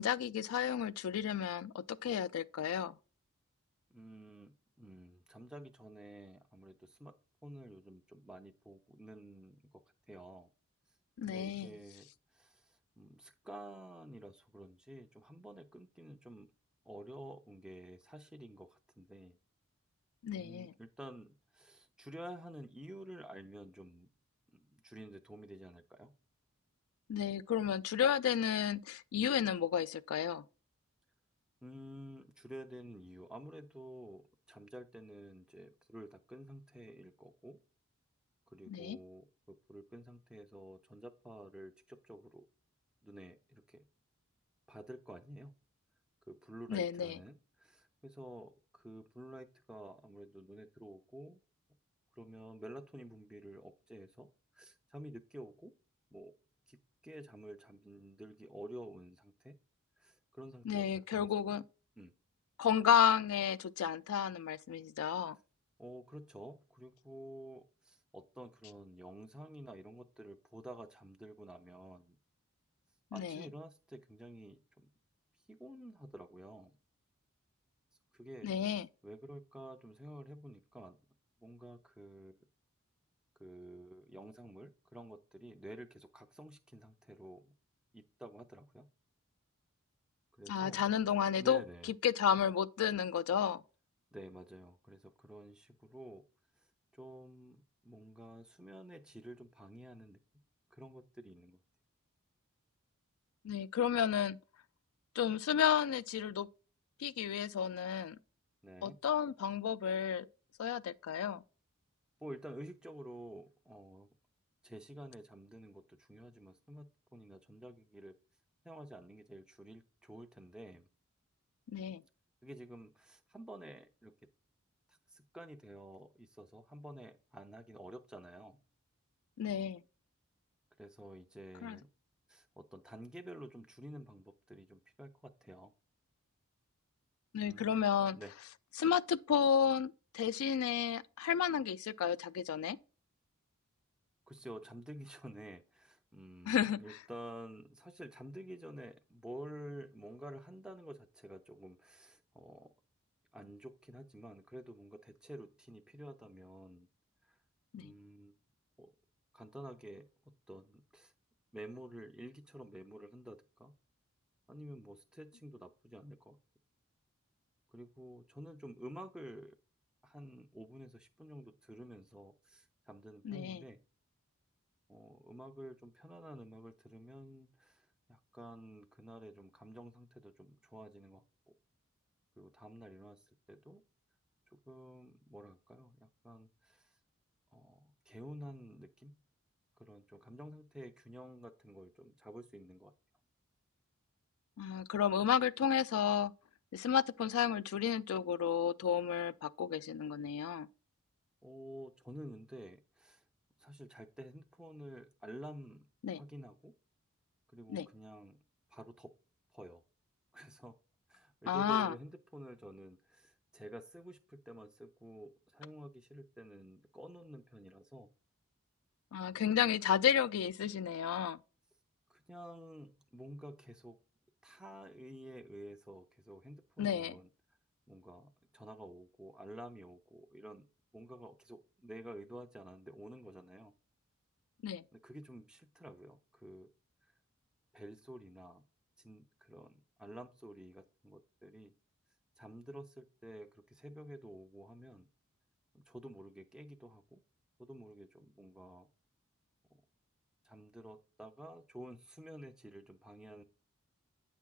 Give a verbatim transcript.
전자기기 사용을 줄이려면 어떻게 해야 될까요? 음, 음, 잠자기 전에 아무래도 스마트폰을 요즘 좀 많이 보는 것 같아요. 근데 네. 이게 음, 습관이라서 그런지 좀 한 번에 끊기는 좀 어려운 게 사실인 것 같은데, 음, 네. 일단 줄여야 하는 이유를 알면 좀 음, 줄이는 데 도움이 되지 않을까요? 네. 그러면 줄여야 되는 이유에는 뭐가 있을까요? 음, 줄여야 되는 이유. 아무래도 잠잘 때는 이제 불을 다 끈 상태일 거고, 네. 그리고 그 불을 끈 상태에서 전자파를 직접적으로 눈에 이렇게 받을 거 아니에요? 그 네네. 블루라이트라는. 그래서 그 블루라이트가 아무래도 눈에 들어오고, 그러면 멜라토닌 분비를 억제해서 잠이 늦게 오고, 뭐 깊게 잠을 잠들기 어려운 상태? 그런 상태로 네. 만들어져요. 결국은 음. 건강에 좋지 않다는 말씀이시죠? 어 그렇죠. 그리고 어떤 그런 영상이나 이런 것들을 보다가 잠들고 나면 아침에 네. 일어났을 때 굉장히 좀 피곤하더라고요. 그래서 그게 네. '왜 그럴까?' 좀 생각을 해 보니까 뭔가 그 그 영상물 그런 것들이 뇌를 계속 각성시킨 상태로 있다고 하더라고요. 아, 그래서 자는 동안에도 네네. 깊게 잠을 못 드는 거죠? 네 맞아요. 그래서 그런 식으로 좀 뭔가 수면의 질을 좀 방해하는 느낌? 그런 것들이 있는 것 같아요. 네. 그러면은 좀 수면의 질을 높이기 위해서는 네. 어떤 방법을 써야 될까요? 뭐 일단 의식적으로 어 제 시간에 잠드는 것도 중요하지만 스마트폰이나 전자기기를 사용하지 않는 게 제일 줄일 좋을 텐데, 네. 그게 지금 한 번에 이렇게 탁 습관이 되어 있어서 한 번에 안 하긴 어렵잖아요. 네. 그래서 이제 그래서 어떤 단계별로 좀 줄이는 방법들이 좀 필요할 것 같아요. 네, 음 그러면 네. 스마트폰 대신에 할 만한 게 있을까요? 자기 전에? 글쎄요. 잠들기 전에 음 일단 사실 잠들기 전에 뭘 뭔가를 한다는 것 자체가 조금 어 안 좋긴 하지만, 그래도 뭔가 대체 루틴이 필요하다면 네. 음 뭐 간단하게 어떤 메모를 일기처럼 메모를 한다든가, 아니면 뭐 스트레칭도 나쁘지 않을 것 같고, 그리고 저는 좀 음악을 한 오 분에서 십 분 정도 들으면서 잠드는 네. 편인데, 어 음악을 좀 편안한 음악을 들으면 약간 그날의 좀 감정 상태도 좀 좋아지는 것 같고, 그리고 다음날 일어났을 때도 조금 뭐랄까요? 약간 어 개운한 느낌? 그런 좀 감정 상태의 균형 같은 걸 좀 잡을 수 있는 것 같아요. 아, 그럼 음악을 통해서 스마트폰 사용을 줄이는 쪽으로 도움을 받고 계시는 거네요. 어 저는 근데 사실 잘 때 핸드폰을 알람 네. 확인하고, 그리고 네. 그냥 바로 덮어요. 그래서 의도적으로 아. 핸드폰을 저는 제가 쓰고 싶을 때만 쓰고 사용하기 싫을 때는 꺼 놓는 편이라서, 아, 굉장히 자제력이 있으시네요. 그냥 뭔가 계속 타의에 의해서 계속 네. 핸드폰이면 뭔가 전화가 오고 알람이 오고 이런 뭔가가 계속 내가 의도하지 않았는데 오는 거잖아요. 네. 근데 그게 좀 싫더라고요. 그 벨소리나 진 그런 알람 소리 같은 것들이 잠들었을 때 그렇게 새벽에도 오고 하면 저도 모르게 깨기도 하고, 저도 모르게 좀 뭔가 어 잠들었다가 좋은 수면의 질을 좀 방해하는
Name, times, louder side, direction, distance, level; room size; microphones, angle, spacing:
voice 1, 0.0-3.0 11.2-11.7 20.2-20.7 27.1-30.4 38.7-39.0 46.7-47.2 60.7-61.6 62.6-65.4 73.1-73.5 78.4-78.9 90.5-91.6 92.0-93.6 103.4-104.4 105.2-106.5 107.0-108.2 108.8-110.3 110.6-111.4 121.7-122.0 129.4-129.8 131.6-131.8 137.3-138.2 138.8-142.8 146.5-146.8 157.7-157.9 173.2-173.6 194.6-196.3 196.7-200.7 206.0-206.2 207.7-207.9 211.5-211.9 219.1-221.4 226.8-227.2 234.6-234.8, left 8 dB, 80° left, 0.3 m, -32 dB
voice 2, 3.9-7.1 7.4-9.8 10.1-10.5 11.2-16.5 16.9-19.4 20.4-24.1 24.5-26.1 31.6-34.2 34.5-37.6 38.5-42.5 43.0-43.9 44.7-45.5 46.3-51.4 52.1-54.3 54.5-55.7 56.1-56.3 56.7-59.6 60.0-61.6 62.0-62.1 65.8-72.2 73.1-74.9 75.5-76.7 78.1-78.5 79.0-81.0 81.4-82.4 83.4-87.5 87.9-88.9 90.3-90.9 91.4-91.9 94.1-96.2 96.9-100.2 100.7-101.6 108.6-109.0 112.2-114.1 114.6-116.9 117.1-118.1 118.6-120.9 122.4-124.1 124.9-128.6 130.8-131.9 132.3-135.7 137.4-137.9 138.1-138.3 144.3-152.7 153.3-156.9 157.3-157.4 157.7-158.3 158.8-158.9 159.3-160.1 160.5-161.1 161.5-163.7 164.5-166.4 167.7-169.6 170.0-173.8 174.9-181.5 182.4-183.8 184.5-186.9 187.5-189.2 189.8-192.9 201.4-203.2 203.6-205.9 206.2-206.7 207.5-208.4 208.7-209.1 209.5-209.8 210.3-210.8 211.1-218.1 219.5-219.6 222.1-224.0 224.4-227.3 227.9-230.7 230.9-233.7 234.9-236.7 237.7-238.6 239.0-241.7 242.4-245.1 245.7-247.2 247.6-248.9 249.7-249.8 250.4-253.4, right 1 dB, 5° right, 0.5 m, -51 dB
9.0 x 5.9 x 2.3 m
head